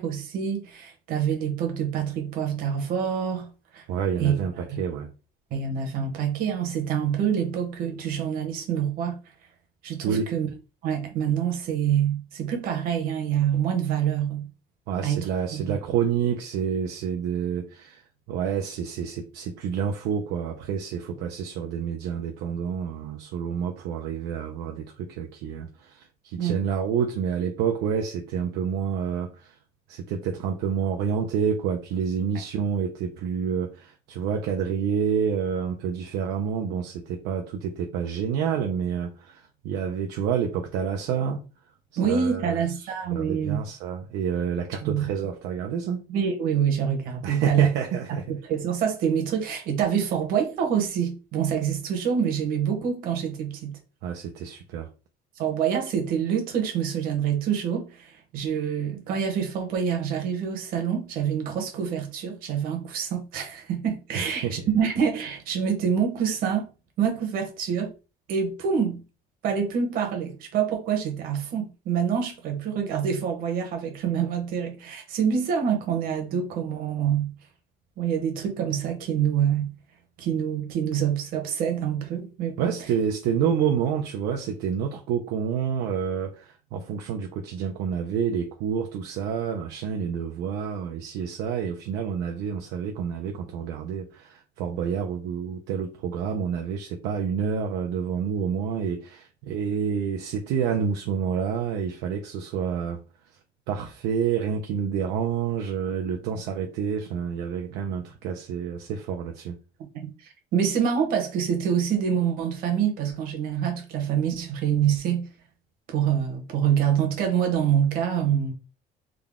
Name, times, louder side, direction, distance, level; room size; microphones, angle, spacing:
voice 1, 0.0-3.8 4.2-4.3 4.7-4.8 5.5-9.2 9.8-10.5 10.8-14.5 15.0-15.2 15.5-15.6 26.4-26.6 42.0-43.6 44.8-45.0 46.1-47.7 48.1-53.8 55.4-66.7 67.0-67.9 68.3-69.0 69.4-77.3 78.0-79.7 80.2-82.7 109.9-115.3 115.9-118.5, right 8 dB, 55° right, 1.2 m, -26 dB
voice 2, 3.9-5.1 10.0-10.4 14.9-18.0 18.3-29.6 29.9-41.4 41.9-46.1 47.2-48.3 54.0-54.9 64.1-64.7 82.6-103.0 103.7-109.6, right 7 dB, 70° right, 0.5 m, -28 dB
3.7 x 2.3 x 3.6 m
cardioid pair, 175°, 18 cm